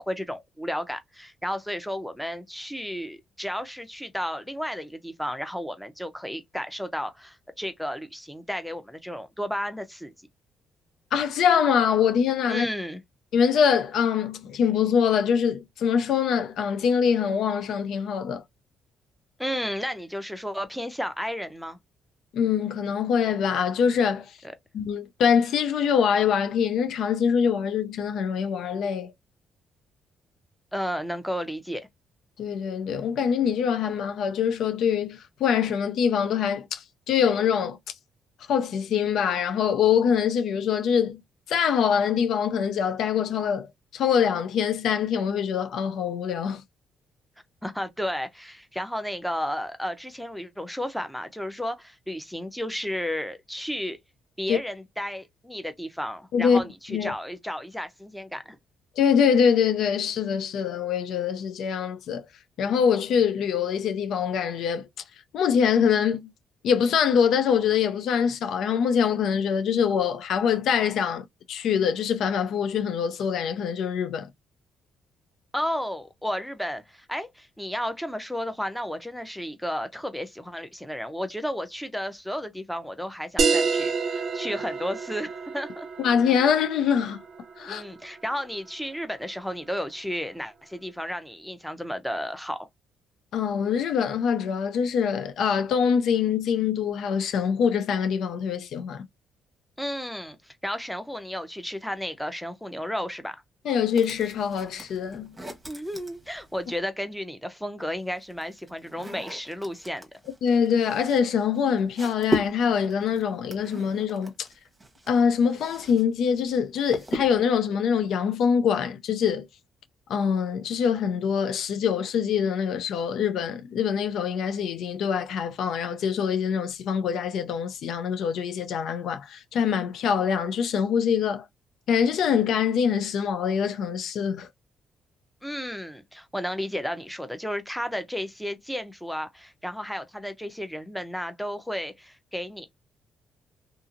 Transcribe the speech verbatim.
会这种无聊感。然后所以说我们去只要是去到另外的一个地方，然后我们就可以感受到这个旅行带给我们的这种多巴胺的刺激啊。这样吗？我天哪，嗯，你们这嗯挺不错的，就是怎么说呢，嗯，精力很旺盛，挺好的。嗯，那你就是说偏向 I 人吗？嗯，可能会吧，就是对，嗯，短期出去玩一玩可以，那长期出去玩就真的很容易玩累。呃，能够理解。对对对，我感觉你这种还蛮好，就是说对于不管什么地方都还就有那种好奇心吧。然后我我可能是比如说就是再好玩的地方，我可能只要待过超过超过两天三天，我就会觉得嗯好无聊。啊，对，然后那个呃，之前有一种说法嘛，就是说旅行就是去别对人待腻的地方，对对然后你去对找一找一下新鲜感。对对对对对，是的，是的，我也觉得是这样子。然后我去旅游的一些地方，我感觉目前可能也不算多，但是我觉得也不算少。然后目前我可能觉得，就是我还会再想去的，就是反反复复去很多次，我感觉可能就是日本。哦，我日本，哎，你要这么说的话，那我真的是一个特别喜欢旅行的人。我觉得我去的所有的地方，我都还想再去，去很多次。哇天呐！嗯，然后你去日本的时候，你都有去哪些地方让你印象这么的好？嗯，我日本的话，主要就是呃东京、京都还有神户这三个地方，我特别喜欢。嗯，然后神户你有去吃他那个神户牛肉是吧？那有去吃，超好吃。我觉得根据你的风格，应该是蛮喜欢这种美食路线的。对对，而且神户很漂亮，它有一个那种一个什么那种，呃，什么风情街，就是就是它有那种什么那种洋风馆，就是嗯，就是有很多十九世纪的那个时候，日本日本那个时候应该是已经对外开放了，然后接受了一些那种西方国家一些东西，然后那个时候就一些展览馆，就还蛮漂亮。就神户是一个感觉就是很干净、很时髦的一个城市。嗯，我能理解到你说的，就是它的这些建筑啊，然后还有它的这些人文呐、都会给你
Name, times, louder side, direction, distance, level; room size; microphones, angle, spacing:
voice 1, 0.0-10.1 12.5-13.0 19.4-21.8 30.7-31.8 47.6-54.0 54.4-58.6 75.5-85.3 85.5-85.9 87.6-92.7 99.8-103.4 105.7-110.1 135.4-142.7, equal, ahead, 0.7 m, -33 dB
voice 2, 11.1-12.7 13.3-18.4 22.3-24.3 24.7-29.1 32.4-37.8 38.5-41.2 41.5-43.7 43.9-46.6 54.5-54.6 56.3-56.6 56.9-57.1 59.0-62.2 62.6-64.9 65.3-66.3 66.6-74.3 86.0-87.2 87.6-87.8 93.3-99.1 103.6-105.3 110.4-114.3 115.1-119.5 120.1-131.4 131.9-134.5, left 7 dB, 75° left, 0.4 m, -24 dB
sound 1, 83.4-88.5, right 5 dB, 55° right, 0.5 m, -29 dB
sound 2, 103.9-106.8 107.8-116.0 116.3-117.6, equal, 15° right, 1.1 m, -37 dB
2.7 x 2.4 x 2.5 m
cardioid pair, 90°, 0 cm